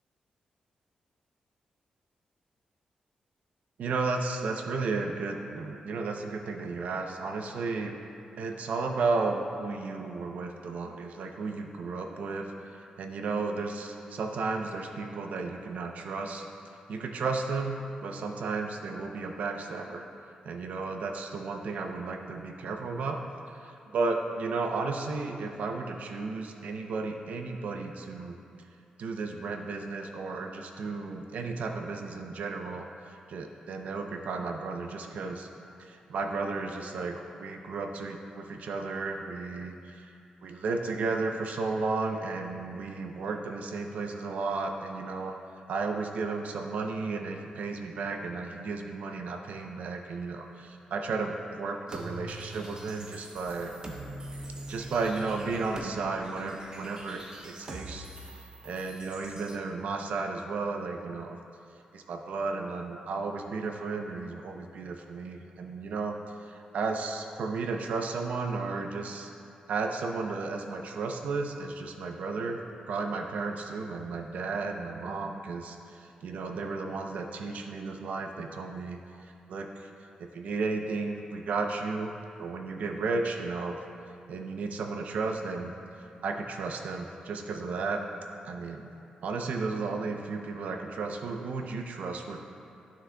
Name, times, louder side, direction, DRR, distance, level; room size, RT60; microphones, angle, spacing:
voice 1, 3.8-7.9 8.4-16.4 16.9-17.8 18.0-20.0 20.4-23.2 23.6-28.4 29.0-35.5 35.8-40.2 40.4-53.8 54.7-58.1 58.6-61.4 61.9-66.2 66.5-69.3 69.7-72.6 72.9-79.0 79.5-79.9 80.2-82.1 82.4-83.8 84.3-85.7 86.2-88.0 88.4-88.9 89.2-92.4, right 4 dB, 75° right, 4 dB, 0.6 m, -33 dB
sound 1, 51.9-59.6, right 1 dB, 30° right, 0.8 m, -43 dB
14.0 x 6.2 x 2.3 m, 2.6 s
wide cardioid pair, 130°, 3 cm